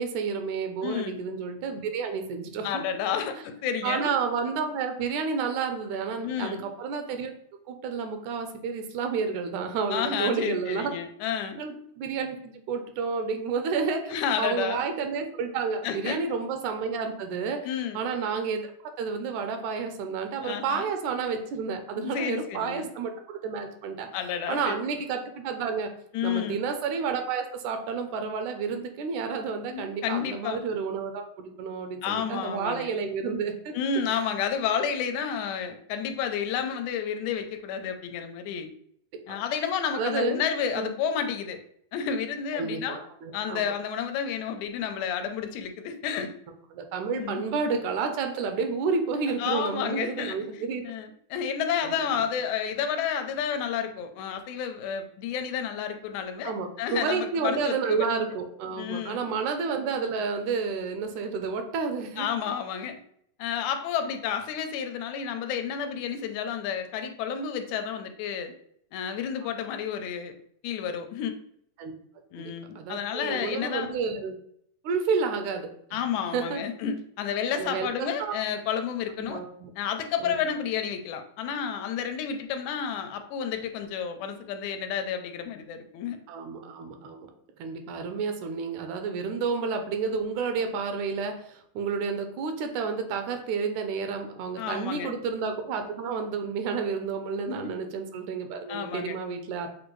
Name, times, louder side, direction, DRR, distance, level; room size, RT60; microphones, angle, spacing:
voice 1, 0.0-2.8 3.8-7.3 7.7-10.9 11.6-17.7 18.0-24.1 24.5-25.9 26.2-33.7 34.1-34.2 39.3-39.4 39.9-40.4 40.8-40.9 42.6-43.6 46.7-50.8 51.8-52.1 56.4-62.3 71.8-71.9 72.4-74.3 74.8-75.7 76.3-76.6 77.6-78.4 79.2-79.7 80.2-80.4 86.3-87.3 87.6-99.7, right 5 dB, 85° right, 6 dB, 2.0 m, -30 dB
voice 2, 0.8-1.2 2.6-4.1 6.2-6.7 9.9-11.6 14.1-14.8 15.8-16.2 17.6-18.0 20.4-20.9 22.0-22.9 24.1-24.8 26.1-26.6 29.7-30.6 32.0-32.9 33.7-38.7 39.3-41.6 41.9-43.0 43.3-46.3 47.1-47.4 49.4-58.1 58.8-59.3 62.2-63.0 63.4-68.5 68.9-70.3 70.6-71.4 72.3-73.9 75.9-79.4 79.8-86.2 94.6-95.1 97.5-97.7 98.7-99.2, left 7 dB, 85° left, 7 dB, 2.0 m, -31 dB
6.4 x 2.6 x 3.0 m, 0.69 s
omnidirectional pair, 3.4 m